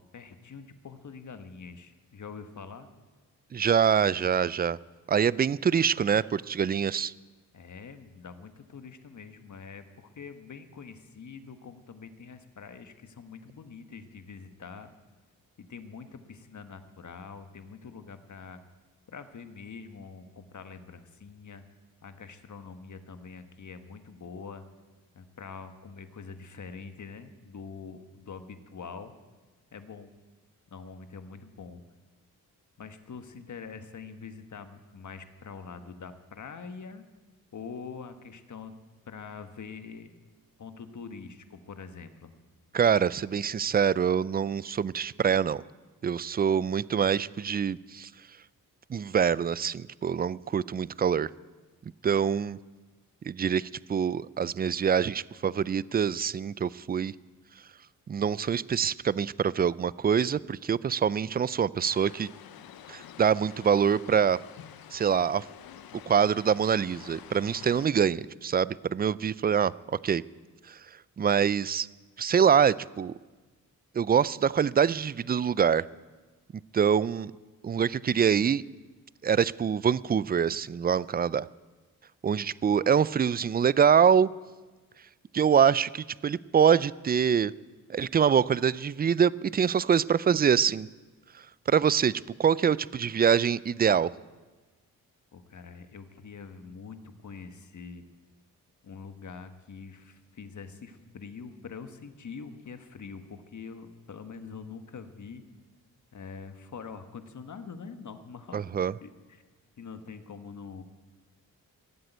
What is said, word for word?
Pertinho de Porto de Galinhas. Já ouviu falar? Já, já, já. Aí é bem turístico, né, Porto de Galinhas? É, dá muito turista mesmo. É porque é bem conhecido, como também tem as praias que são muito bonitas de visitar. E tem muita piscina natural, tem muito lugar para para ver mesmo, comprar lembrancinha. A gastronomia também aqui é muito boa, para comer coisa diferente, né? Do, do habitual. É bom. Normalmente é muito bom. Mas tu se interessa em visitar mais para o lado da praia ou a questão para ver ponto turístico, por exemplo? Cara, ser bem sincero, eu não sou muito de praia, não. Eu sou muito mais, tipo, de inverno, assim. Tipo, eu não curto muito calor. Então, eu diria que, tipo, as minhas viagens, tipo, favoritas, assim, que eu fui, não são especificamente para ver alguma coisa, porque eu, pessoalmente, eu não sou uma pessoa que dá muito valor pra, sei lá, a- o quadro da Mona Lisa. Pra mim isso aí não me ganha, tipo, sabe? Pra mim eu vi e falei, ah, ok. Mas, sei lá, tipo, eu gosto da qualidade de vida do lugar. Então, um lugar que eu queria ir era, tipo, Vancouver, assim, lá no Canadá. Onde, tipo, é um friozinho legal, que eu acho que, tipo, ele pode ter... Ele tem uma boa qualidade de vida e tem as suas coisas pra fazer, assim. Pra você, tipo, qual que é o tipo de viagem ideal? Pô, cara, eu queria muito conhecer um lugar que fizesse frio para eu sentir o que é frio, porque eu, pelo menos eu nunca vi, é, fora o ar-condicionado, né? Normal, Aham. que não tem como não.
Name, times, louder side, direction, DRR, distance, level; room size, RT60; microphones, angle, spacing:
voice 1, 0.0-2.9 7.5-14.9 15.6-18.6 19.1-21.6 22.0-24.7 25.1-29.1 29.7-30.1 30.7-31.8 32.8-37.0 37.5-38.7 39.1-40.1 40.6-42.3 52.0-52.4 95.3-98.0 98.8-105.4 106.1-108.6 109.0-109.4 109.8-110.8, left 5 dB, 55° left, 9 dB, 1.4 m, -44 dB
voice 2, 3.5-4.8 5.1-7.1 42.7-45.6 46.0-48.1 48.9-51.3 52.0-52.6 53.3-57.1 58.1-62.3 62.9-64.4 64.9-65.4 66.1-70.2 70.7-70.8 71.2-71.9 72.2-73.1 73.9-75.8 76.7-77.3 77.6-78.6 79.2-81.5 82.2-84.3 85.3-87.5 87.9-90.9 91.7-92.1 92.4-94.1 108.5-108.9, right 7 dB, 25° right, 21 dB, 0.3 m, -25 dB
sound 1, 61.9-67.9, left 10 dB, 80° left, 0.8 m, -48 dB
16.0 x 7.8 x 9.1 m, 1.3 s
cardioid pair, 65°, 36 cm